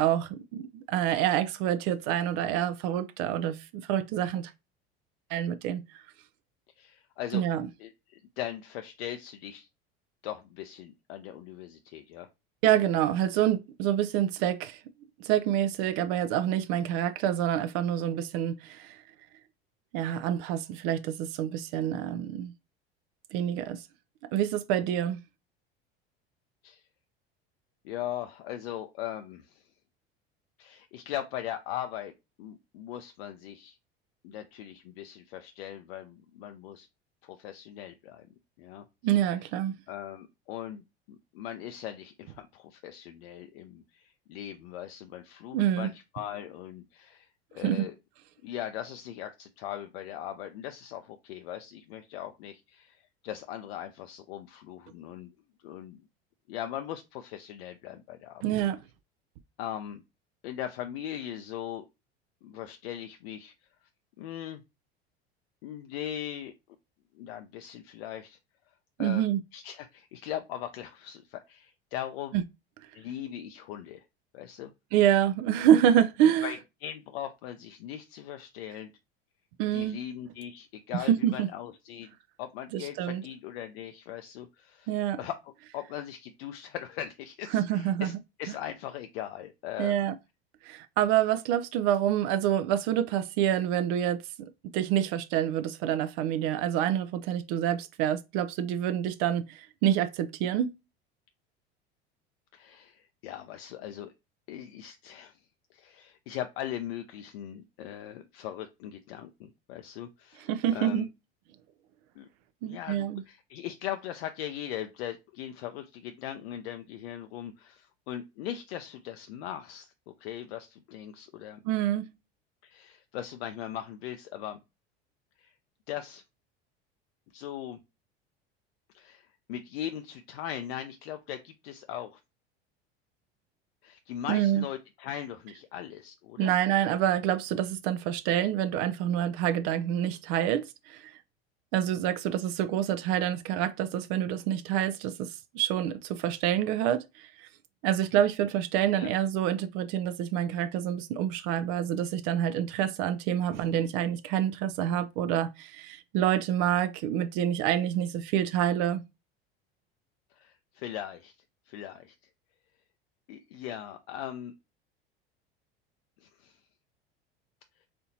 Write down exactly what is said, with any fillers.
auch, äh, eher extrovertiert sein oder eher verrückter oder v verrückte Sachen teilen mit denen. Also, Ja. äh, dann verstellst du dich doch 'n bisschen an der Universität, ja? Ja, genau, halt so 'n so 'n bisschen zweck zweckmäßig, aber jetzt auch nicht mein Charakter, sondern einfach nur so 'n bisschen ja, anpassen vielleicht, dass es so 'n bisschen, ähm, weniger ist. Wie ist das bei dir? Ja, also, ähm ich glaube, bei der Arbeit m muss man sich natürlich 'n bisschen verstellen, weil man muss professionell bleiben, ja? Ja, klar. Ähm, und m man ist ja nicht immer professionell im Leben, weißt du? Man flucht Mhm. manchmal und, äh, ja, das ist nicht akzeptabel bei der Arbeit und das ist auch okay, weißt du? Ich möchte auch nicht, dass andere einfach so rumfluchen und und ja, man muss professionell bleiben bei der Arbeit. Ja. Ähm, in der Familie so verstelle ich mich, hm, ne, ja, 'n bisschen vielleicht. Ähm, Mhm. ich gla ich glaube aber, glaubst du darum Hm. liebe ich Hunde, weißt du? Ja. Bei denen braucht man sich nicht zu verstellen. Die Mhm. lieben dich, egal wie man aussieht, ob man Das Geld stimmt. verdient oder nicht, weißt du? Ja. Ob ob man sich geduscht hat oder nicht, ist ist ist einfach egal. Ähm Ja. Aber was glaubst du, warum also, was würde passieren, wenn du jetzt dich nicht verstellen würdest vor deiner Familie, also einhundertprozentig du selbst wärst? Glaubst du, die würden dich dann nicht akzeptieren? Ja, weißt du, also, i ich ich habe alle möglichen, äh, verrückten Gedanken, weißt du? Ähm Hm, ja, du ja. ich ich glaube, das hat ja jeder. Da gehen verrückte Gedanken in deinem Gehirn rum und nicht, dass du das machst, okay, was du denkst oder Mhm. was du manchmal machen willst, aber das so mit jedem zu teilen. Nein, ich glaube, da gibt es auch die meisten Mhm. Leute teilen doch nicht alles, oder? Nein, nein, aber glaubst du, das ist dann verstellen, wenn du einfach nur ein paar Gedanken nicht teilst? Also, sagst du, das ist so großer Teil deines Charakters, dass wenn du das nicht teilst, dass es schon zu verstellen gehört? Also, ich glaube, ich würde verstellen dann eher so interpretieren, dass ich meinen Charakter so 'n bisschen umschreibe, also, dass ich dann halt Interesse an Themen habe, an denen ich eigentlich kein Interesse habe oder Leute mag, mit denen ich eigentlich nicht so viel teile. Vielleicht, vielleicht. J ja, ähm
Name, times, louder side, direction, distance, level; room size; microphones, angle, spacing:
voice 1, 0.0-4.5 5.3-6.0 7.3-7.7 12.6-14.8 15.2-19.0 19.9-22.5 23.3-23.9 24.3-25.2 39.0-39.7 45.5-45.9 47.6-47.9 58.4-58.8 69.0-69.4 72.3-72.4 74.9-76.5 79.6-80.0 81.1-81.5 82.7-83.2 84.9-85.2 87.5-88.1 89.8-90.1 90.6-100.7 110.4-111.1 112.6-113.2 121.6-122.1 134.3-134.6 136.4-141.2 141.7-147.5 147.8-159.0, right 11 dB, 55° right, 0.4 m, -27 dB
voice 2, 6.8-7.4 7.8-9.7 10.2-12.3 26.6-26.8 27.8-29.6 30.6-32.1 32.4-33.8 34.2-36.9 37.2-38.3 38.6-38.8 39.9-47.9 48.4-55.3 55.6-56.0 56.5-58.4 59.6-60.0 60.4-61.9 62.4-63.5 64.2-64.6 65.6-66.5 67.1-68.4 69.0-72.4 72.9-74.0 74.3-74.7 76.4-78.9 79.7-82.1 82.4-84.9 85.2-88.1 88.4-90.0 102.5-104.1 104.5-105.4 105.7-111.1 112.2-112.3 112.6-121.6 122.6-124.6 125.4-125.5 125.9-126.2 127.3-127.8 128.9-132.2 133.8-136.6 149.0-149.1 160.3-161.3 161.7-162.1 163.3-164.5 166.2-166.6, left 11 dB, 70° left, 0.5 m, -39 dB
4.2 x 2.8 x 2.7 m
hypercardioid pair, 85°, 32 cm